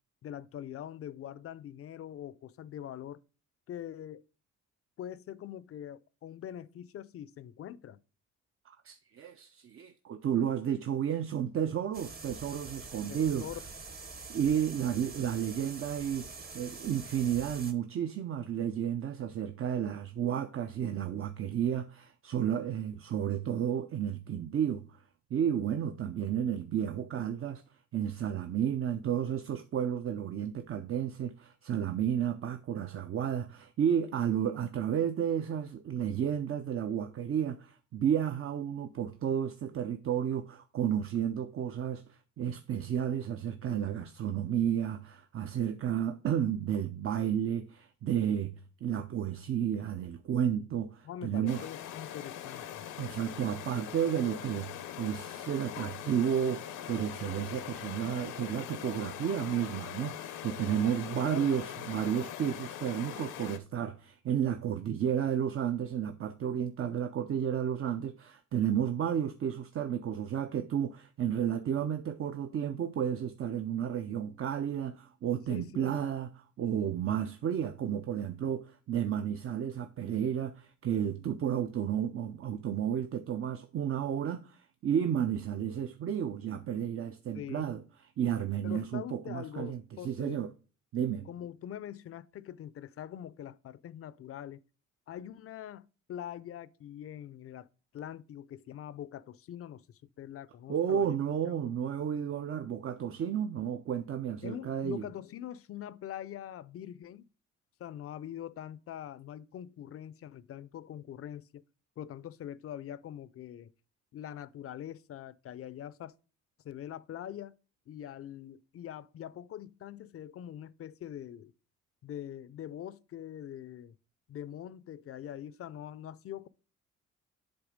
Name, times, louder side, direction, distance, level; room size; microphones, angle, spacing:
voice 1, 0.2-3.2 3.7-4.2 5.0-8.0 13.1-13.6 51.0-52.9 61.1-61.5 75.5-75.9 87.3-87.7 88.6-90.4 91.3-94.6 95.1-97.7 97.9-101.2 101.5-101.6 104.4-107.3 107.8-111.6 112.0-113.7 114.1-116.1 116.6-117.6 117.9-121.5 122.0-124.0 124.3-126.5, left 10 dB, 50° left, 0.5 m, -43 dB
voice 2, 8.7-13.5 14.3-16.3 16.5-24.9 25.3-27.6 27.9-51.7 53.0-87.8 88.2-90.5 90.9-91.3 100.7-105.1, right 9 dB, 45° right, 0.5 m, -32 dB
sound 1, 11.9-17.7, right 4 dB, 30° right, 1.0 m, -45 dB
sound 2, 51.5-63.6, left 10 dB, 85° left, 0.7 m, -42 dB
8.0 x 3.4 x 5.1 m
cardioid pair, 90°, 30 cm